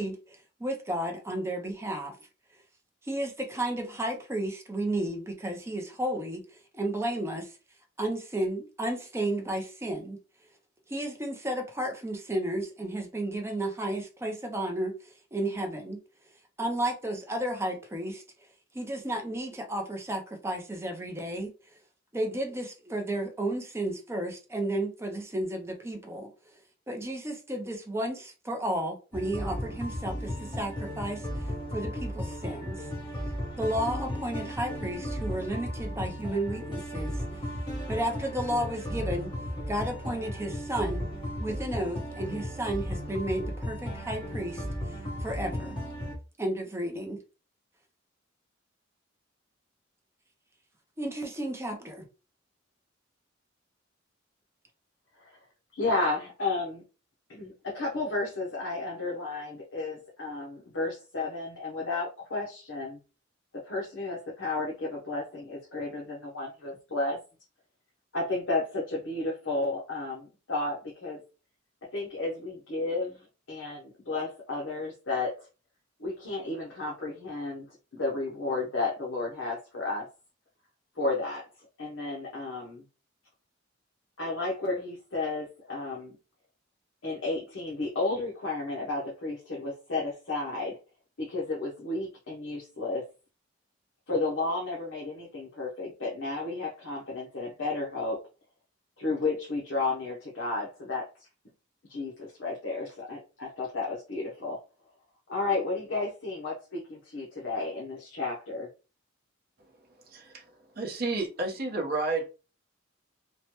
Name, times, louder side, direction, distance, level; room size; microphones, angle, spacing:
voice 1, 0.0-2.1 3.0-6.4 6.7-7.6 8.0-10.2 10.9-16.0 16.6-18.2 18.7-21.5 22.1-26.3 26.9-32.9 33.5-37.2 37.9-39.3 39.7-41.1 41.4-45.8 46.4-47.2 51.0-52.1, right 1 dB, 15° right, 0.5 m, -33 dB
sound 1, 29.1-46.1, equal, 25° left, 1.0 m, -35 dB
voice 2, 55.7-56.8 57.3-63.0 63.6-67.2 68.1-71.2 71.9-75.3 76.0-77.7 77.9-80.1 81.0-81.4 81.8-82.8 84.2-86.2 87.0-90.8 91.2-93.0 94.1-98.2 99.0-101.1 101.9-104.6 105.3-108.7, left 3 dB, 65° left, 0.8 m, -32 dB
voice 3, 110.1-110.5 110.8-112.3, right 3 dB, 50° right, 0.8 m, -31 dB
3.1 x 2.1 x 2.9 m
head